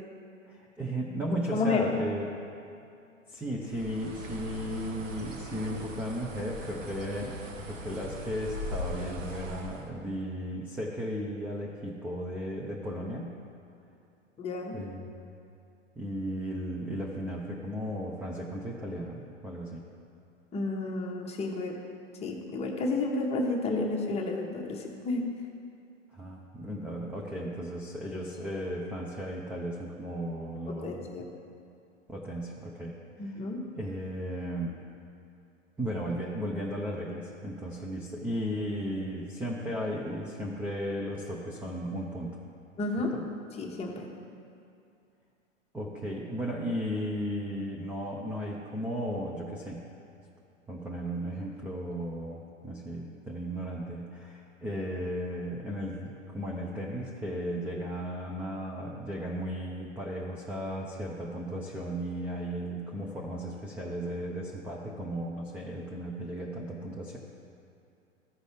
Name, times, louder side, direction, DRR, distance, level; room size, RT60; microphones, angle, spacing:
voice 1, 0.5-2.3 3.3-13.3 14.7-15.1 16.0-19.8 26.1-31.1 32.1-33.4 33.8-34.8 35.8-42.4 43.1-43.2 45.7-49.8 50.7-67.2, equal, 5° right, -3 dB, 0.5 m, -35 dB
voice 2, 1.5-1.9 14.4-14.8 20.5-21.7 22.2-25.3 30.8-31.2 33.2-33.6 42.8-43.2 43.6-44.1, left 3 dB, 15° left, 0 dB, 1.0 m, -31 dB
Bird, 3.7-9.9, equal, 70° right, 1.1 m, -40 dB
15.0 x 5.2 x 3.3 m, 2.6 s
figure-of-eight pair, 100°, 39 cm